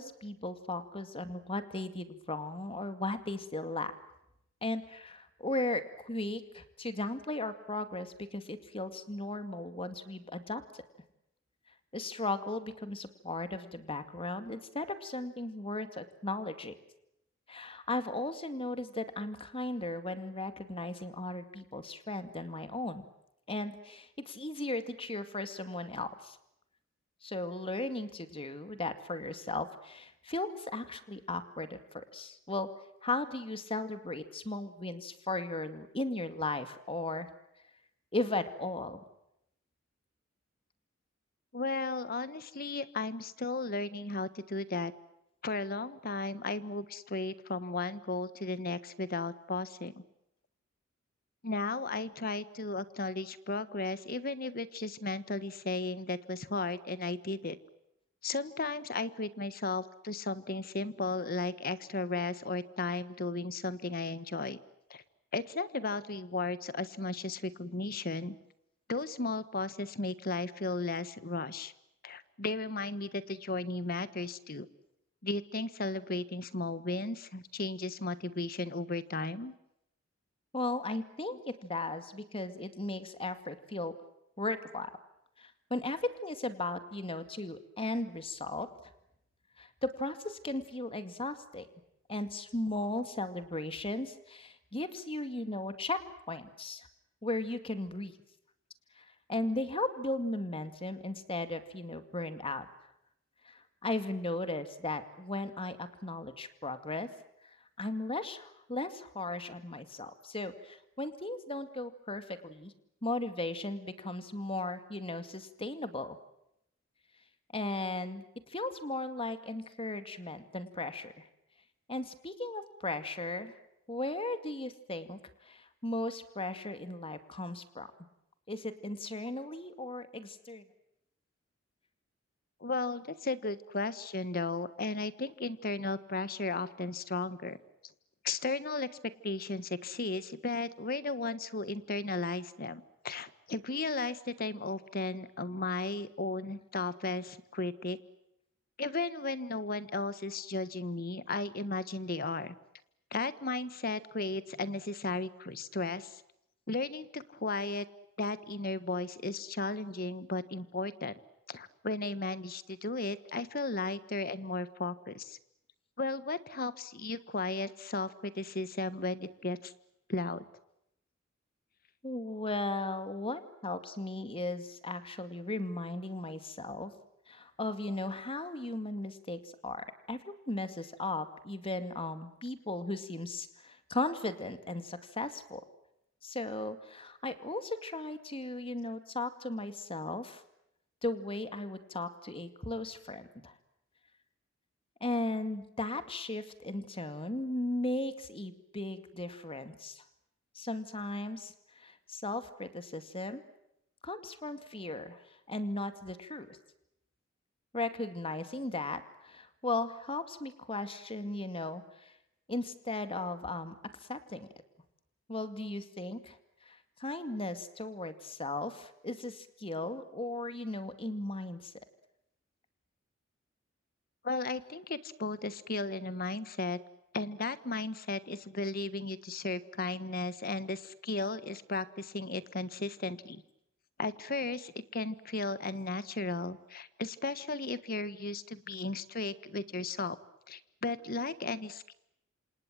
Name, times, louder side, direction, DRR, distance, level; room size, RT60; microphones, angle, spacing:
voice 1, 0.0-3.9 4.6-10.6 11.9-16.7 17.5-23.0 23.5-26.4 27.2-32.7 33.0-37.3 38.1-39.0 80.5-83.9 84.4-84.9 85.4-88.7 89.6-91.7 92.1-96.0 96.3-96.9 97.2-98.1 99.0-102.7 103.4-107.1 107.8-112.7 113.0-116.2 117.5-121.3 121.9-123.5 123.9-127.9 128.5-130.6 172.0-176.9 177.3-185.6 186.2-190.4 191.0-193.6 195.0-200.0 200.5-203.4 204.0-206.6 207.7-212.1 212.5-213.8 214.0-214.5 215.3-216.4 216.7-221.7, left 2 dB, 30° left, 11 dB, 2.2 m, -36 dB
voice 2, 41.5-44.9 45.4-50.0 51.4-57.6 58.2-64.6 64.9-65.0 65.3-68.3 68.9-71.7 72.0-74.7 75.2-79.5 132.6-137.6 138.2-138.9 139.2-148.0 148.8-152.5 153.1-156.2 156.7-157.8 158.2-161.1 161.5-165.4 166.0-169.7 170.1-170.4 224.2-226.8 227.1-233.4 234.0-240.2 240.5-241.9, left 3 dB, 50° left, 15 dB, 1.4 m, -35 dB
27.5 x 27.5 x 7.6 m, 0.81 s
head